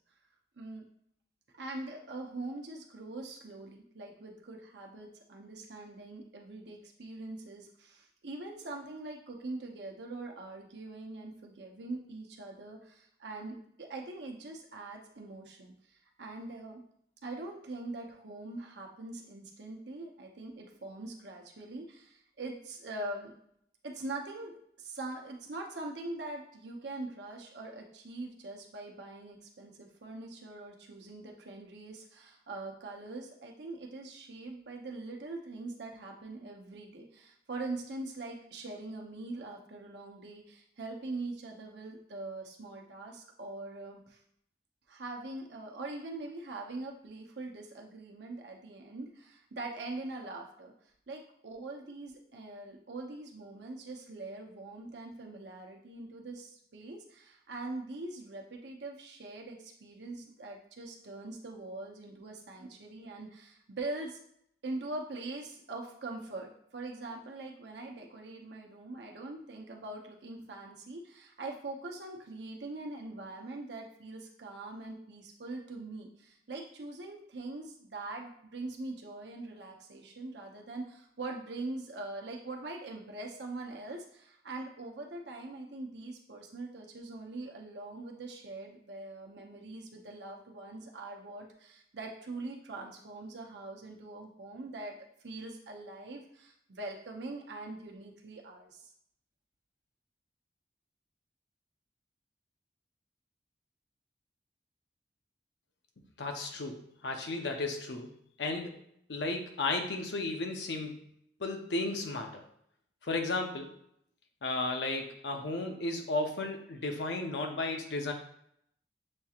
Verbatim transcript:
Mm, and a home just grows slowly, like with good habits, understanding, everyday experiences. Even something like cooking together or arguing and forgiving each other. And I think it just adds emotion. And uh, I don't think that home happens instantly. I think it forms gradually. It's um, it's nothing. So, it's not something that you can rush or achieve just by buying expensive furniture or choosing the trendiest uh, colors. I think it is shaped by the little things that happen every day. For instance, like sharing a meal after a long day, helping each other with the small task, or um, having uh, or even maybe having a playful disagreement at the end that end in a laughter. Like all these uh, all these moments just layer warmth and familiarity into the space, and these repetitive shared experience that just turns the walls into a sanctuary and builds into a place of comfort. For example, like when I decorate my room, I don't think about looking fancy. I focus on creating an environment that feels calm and peaceful to me, like choosing things that brings me joy and relaxation rather than what brings, uh, like what might impress someone else. And over the time, I think these personal touches, only along with the shared uh, memories with the loved ones, are what that truly transforms a house into a home that feels alive, welcoming, and uniquely ours. That's true. Actually, that is true. And like I think so, even simple things matter. For example, uh, like a home is often defined not by its design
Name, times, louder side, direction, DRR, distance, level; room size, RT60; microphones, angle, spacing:
voice 1, 0.6-0.9 1.5-16.8 17.2-23.3 23.8-44.2 44.9-50.7 51.1-64.2 64.6-94.9 95.2-98.9, right 2 dB, 80° right, 1 dB, 0.8 m, -43 dB
voice 2, 106.2-108.1 108.4-108.8 109.1-111.0 111.4-112.4 113.0-113.7 114.4-118.1, left 2 dB, 85° left, 3 dB, 0.8 m, -34 dB
7.3 x 2.9 x 2.4 m, 0.71 s
head